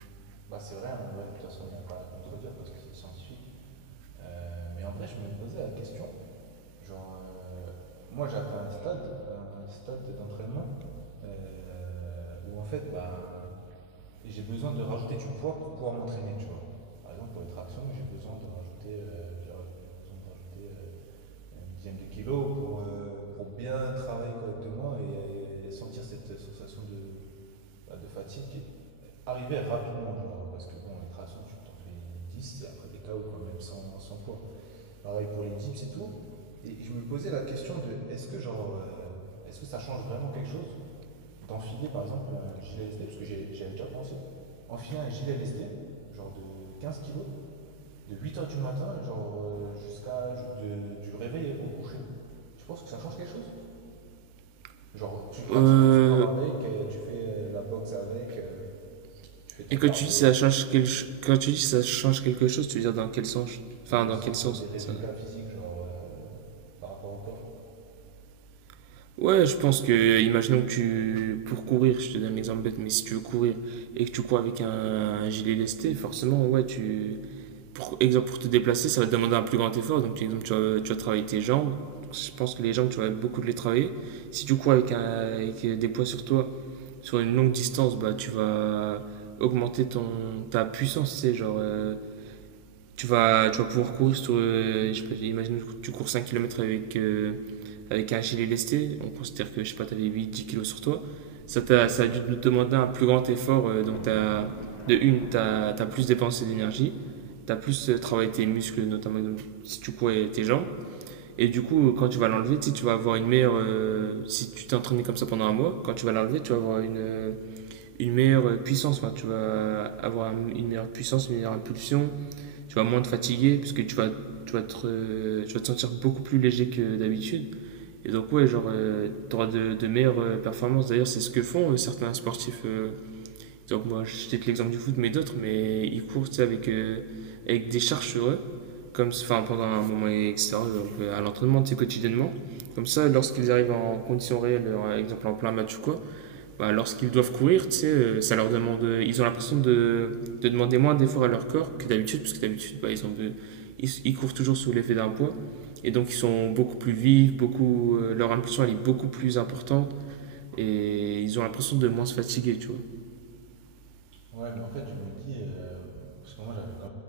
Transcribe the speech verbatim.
Bah, c'est vrai, en vrai, de toute façon, il n'y a pas à contredire parce que c'est scientifique. Euh, mais en vrai, je me posais la question, genre, euh, moi j'ai atteint un stade, un stade d'entraînement euh, où en fait, bah, j'ai besoin de rajouter du poids pour pouvoir m'entraîner, tu vois. Par exemple, pour les tractions, j'ai besoin de rajouter, euh, j'ai besoin de rajouter euh, une dizaine de kilos pour, euh, pour bien travailler correctement et, et sentir cette sensation de, bah, de fatigue. Arriver rapidement, genre, parce que bon, les tractions, tu t'en fais dix et après des K O quand même sans, sans poids. Pareil pour les dips et tout. Et je me posais la question de est-ce que genre euh, est-ce que ça change vraiment quelque chose d'enfiler par exemple un gilet L S D, parce que j'avais déjà pensé, enfiler un gilet L S D, genre de quinze kilos, de huit heures du matin, genre euh, jusqu'à du réveil au coucher. Tu penses que ça change quelque chose? Genre tu fais euh... avec, tu fais la boxe avec. Euh, Et quand tu dis ça change quelque chose, quand tu dis ça change quelque chose, tu veux dire dans quel sens? Enfin, dans quel sens? Des résultats physiques, genre euh, par rapport au corps. Ouais, je pense que, imaginons que tu, pour courir, je te donne un exemple bête, mais si tu veux courir et que tu cours avec un, un gilet L S D, forcément, ouais, tu, pour exemple, pour te déplacer, ça va te demander un plus grand effort. Donc, par exemple, tu vas, tu vas travailler tes jambes. Donc, je pense que les jambes, tu vas beaucoup de les travailler. Si tu cours avec, un, avec des poids sur toi, sur une longue distance, bah, tu vas augmenter ton, ta puissance, tu sais, genre euh, tu, vas, tu vas pouvoir courir sur, euh, je sais pas, imagine que tu cours cinq kilomètres avec, euh, avec un gilet L S D, on considère que, je sais pas, tu avais huit dix kilos sur toi, ça, ça a dû te demander un plus grand effort, euh, donc t'as, de une, tu as plus dépensé d'énergie, tu as plus travaillé tes muscles, notamment donc, si tu courais tes jambes, et du coup, quand tu vas l'enlever, tu sais, tu vas avoir une meilleure, euh, si tu t'es entraîné comme ça pendant un mois, quand tu vas l'enlever, tu vas avoir une... Euh, une meilleure puissance, enfin, tu vas avoir une meilleure puissance, une meilleure impulsion, tu vas moins te fatiguer parce que tu vas, tu vas, te, tu vas te sentir beaucoup plus léger que d'habitude. Et donc ouais, genre, euh, tu auras de, de meilleures performances. D'ailleurs, c'est ce que font euh, certains sportifs. Euh, donc moi, je cite l'exemple du foot, mais d'autres, mais ils courent avec, euh, avec des charges sur eux, comme, enfin, pendant un moment, et cetera, donc, à l'entraînement, tu sais, quotidiennement. Comme ça, lorsqu'ils arrivent en conditions réelles, par exemple en plein match ou quoi, bah, lorsqu'ils doivent courir, tu sais, ça leur demande, ils ont l'impression de, de demander moins d'efforts à leur corps que d'habitude, parce que d'habitude, bah, ils, ont de, ils, ils courent toujours sous l'effet d'un poids, et donc ils sont beaucoup plus vifs, beaucoup, euh, leur impulsion elle est beaucoup plus importante, et ils ont l'impression de moins se fatiguer, tu vois. Ouais, mais en fait, je me dis, euh, parce que moi j'avais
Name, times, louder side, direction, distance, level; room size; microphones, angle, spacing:
voice 1, 0.5-3.5 4.1-6.2 6.8-10.8 11.2-13.5 14.2-16.7 17.0-27.3 27.9-28.7 29.0-36.3 36.6-40.8 41.4-44.3 44.7-45.8 46.1-47.4 48.1-52.1 52.6-53.6 54.9-58.7 59.2-60.3 63.9-66.4 66.8-67.5 164.1-166.9, right 3 dB, 70° right, 3.4 m, -37 dB
voice 2, 55.5-56.3 59.7-63.6 63.9-64.6 64.9-65.0 69.2-77.2 77.8-81.8 82.1-86.5 87.0-89.1 89.4-92.0 93.0-97.4 97.9-101.1 101.5-104.5 104.9-107.0 107.5-110.7 111.1-117.4 117.7-122.1 122.7-124.2 124.5-127.5 128.0-133.0 133.7-137.1 137.5-138.5 138.9-142.4 142.8-155.4 155.8-160.0 160.5-162.8, right 11 dB, 90° right, 1.9 m, -26 dB
Thunder, 101.0-101.1 101.3-107.1, left 2 dB, 45° left, 2.9 m, -45 dB
22.5 x 16.0 x 10.0 m
omnidirectional pair, 4.7 m